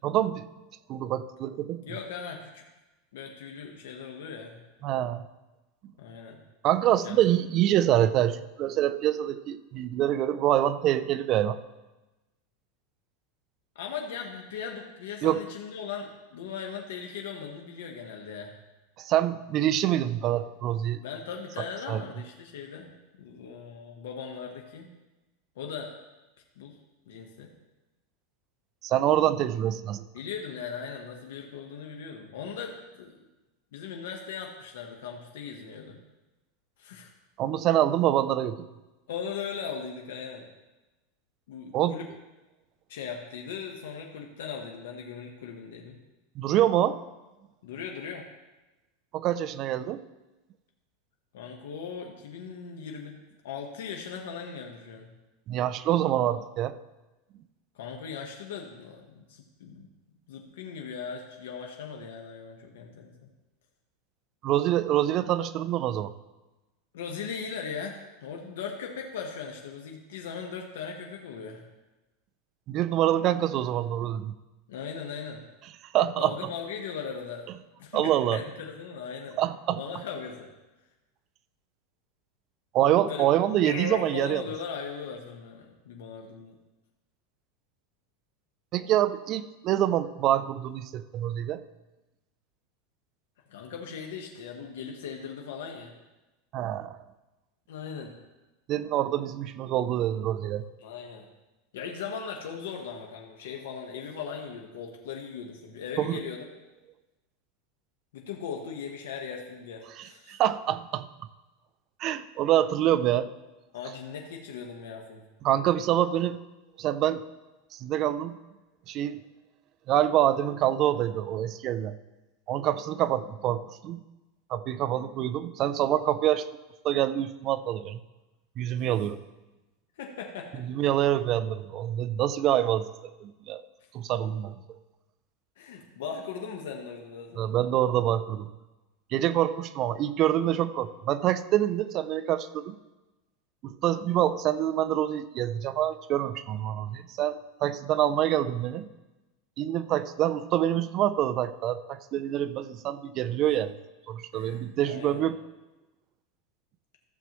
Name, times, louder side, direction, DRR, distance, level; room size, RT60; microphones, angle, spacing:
voice 1, 0.0-0.5 0.9-1.8 4.8-5.2 6.6-11.6 15.2-15.4 19.0-21.0 21.9-22.0 28.8-30.1 37.4-38.7 41.7-41.9 46.4-47.0 49.1-50.0 55.5-56.8 64.4-66.1 72.7-74.3 75.9-76.3 77.9-78.4 79.4-79.8 82.7-84.4 88.7-91.6 96.5-97.0 98.7-100.6 106.0-106.2 110.0-111.1 112.0-113.3 115.4-116.4 116.8-117.2 117.7-118.4 118.9-119.2 119.9-121.9 122.5-124.0 124.5-126.5 126.8-128.0 128.6-129.2 130.6-132.9 133.2-133.6 133.9-134.6 137.4-138.5 139.1-142.8 143.6-148.9 149.6-153.7 154.1-155.4, right 12 dB, 35° right, 13 dB, 0.4 m, -26 dB
voice 2, 1.8-2.6 3.1-4.6 6.0-6.4 7.0-7.1 13.7-18.5 21.0-24.9 25.5-25.9 26.6-26.8 27.1-27.5 30.1-33.2 33.7-36.0 36.8-37.1 39.1-40.5 41.5-42.1 42.9-46.0 47.6-48.2 51.3-55.1 57.7-59.9 60.3-63.3 66.9-71.7 74.7-75.4 76.2-77.4 77.8-79.4 79.7-80.5 83.0-83.3 83.6-86.6 93.5-95.9 97.7-98.1 100.8-101.3 101.7-106.5 108.1-110.4 113.7-115.2 128.8-128.9 130.0-130.6 135.6-137.6 154.3-155.2, left 6 dB, 90° left, 1 dB, 1.2 m, -39 dB
14.0 x 7.4 x 3.0 m, 1.1 s
supercardioid pair, 160°, 0 cm